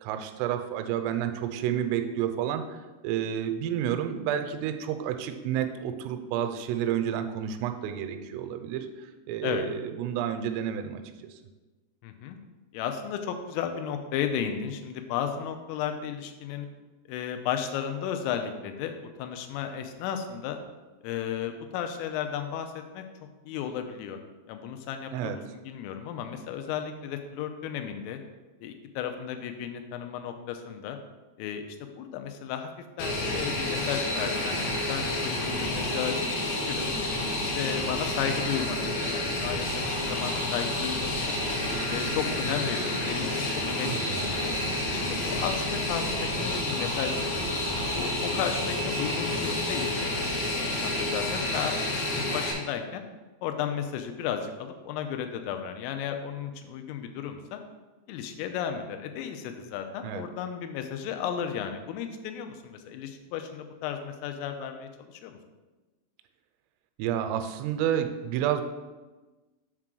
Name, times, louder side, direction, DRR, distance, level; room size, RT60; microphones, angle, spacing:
voice 1, 0.0-11.0 11.3-11.4 25.1-25.4 43.9-44.3 60.0-60.2 67.0-68.6, right 10 dB, 85° right, 8 dB, 3.1 m, -30 dB
voice 2, 12.0-12.4 12.7-16.7 17.1-20.6 21.0-23.0 23.5-24.2 24.5-28.2 28.6-31.0 31.4-31.6 32.0-32.7 33.0-34.6 34.9-36.9 37.4-41.4 41.9-43.9 44.2-44.5 44.9-47.4 47.9-50.1 50.5-53.0 53.4-57.6 58.1-65.4, left 8 dB, 85° left, 6 dB, 3.1 m, -34 dB
Fixed-wing aircraft airplane, 33.0-52.5, left 1 dB, 60° left, 2.4 m, -29 dB
7.4 x 3.7 x 6.1 m, 1.2 s
omnidirectional pair, 6.0 m